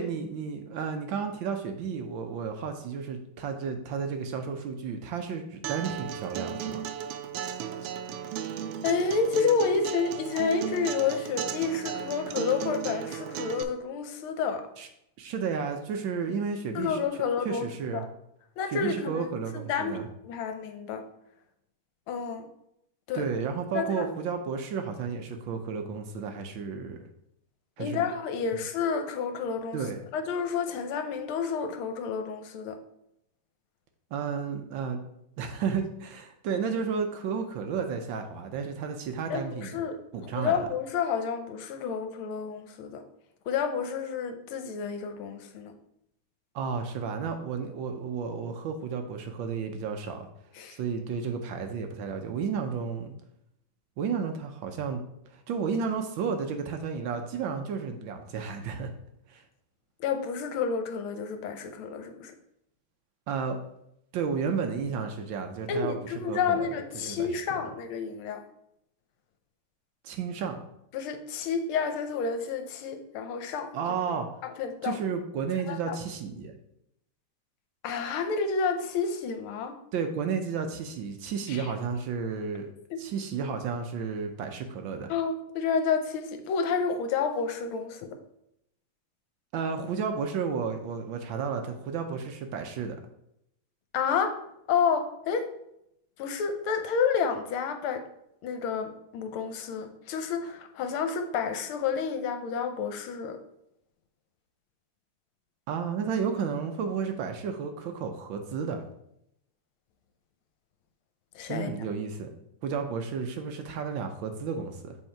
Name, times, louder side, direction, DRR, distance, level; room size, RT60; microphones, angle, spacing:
voice 1, 0.0-6.8 14.8-14.9 15.2-17.0 17.4-18.0 18.7-20.1 23.1-27.1 27.8-28.0 29.7-30.0 34.1-35.0 35.4-39.8 40.1-40.6 46.5-50.3 50.7-53.1 54.0-55.0 55.3-58.9 59.3-59.4 63.3-63.6 64.1-66.0 66.3-66.7 67.0-67.6 70.0-70.6 73.7-74.3 74.8-76.5 79.9-82.7 83.0-85.1 89.5-93.0 105.7-108.8 111.5-112.3 112.6-115.0, right 6 dB, 70° right, 5 dB, 1.3 m, -32 dB
Acoustic guitar, 5.6-13.6, right 9 dB, 90° right, 1.5 m, -35 dB
voice 2, 8.8-14.7 16.7-17.7 17.9-18.1 18.6-20.0 20.2-21.0 22.1-22.5 23.1-23.3 23.7-24.1 27.8-29.8 30.1-32.8 39.3-40.0 40.2-43.0 43.5-45.7 50.5-50.8 60.0-62.3 65.7-68.4 70.9-73.7 74.4-75.0 75.7-76.0 77.8-79.8 81.5-81.7 82.9-83.0 85.1-88.2 93.9-94.4 94.7-95.5 96.2-98.0 98.4-103.4 111.3-111.7, left 6 dB, 80° left, 7 dB, 1.5 m, -30 dB
7.4 x 3.6 x 4.4 m, 0.78 s
omnidirectional pair, 2.4 m